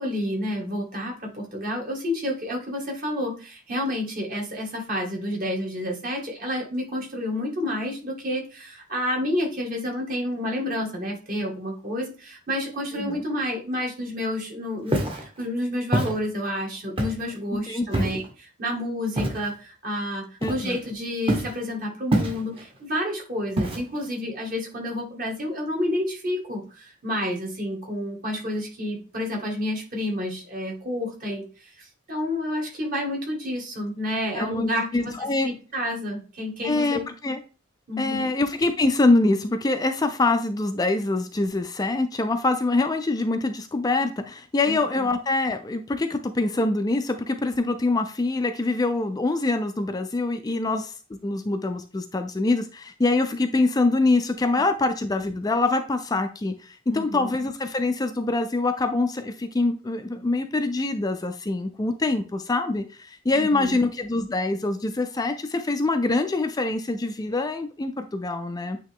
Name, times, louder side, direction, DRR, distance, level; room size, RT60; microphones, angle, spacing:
voice 1, 0.0-37.1 37.9-38.3 44.6-45.0 56.9-57.3 63.3-63.7, left 1 dB, 45° right, 0 dB, 2.0 m, -30 dB
Walk footsteps, 14.9-15.2 15.9-16.2 17.0-17.3 17.9-18.3 19.2-19.5 20.4-20.9 21.3-21.6 22.1-22.6 23.6-24.1, right 1 dB, 30° right, 1.1 m, -25 dB
voice 2, 17.5-18.1 20.4-20.8 34.3-35.5 36.6-37.4 38.0-50.9 51.2-68.8, left 2 dB, 20° left, 7 dB, 0.4 m, -24 dB
8.8 x 3.0 x 3.6 m, 0.35 s
head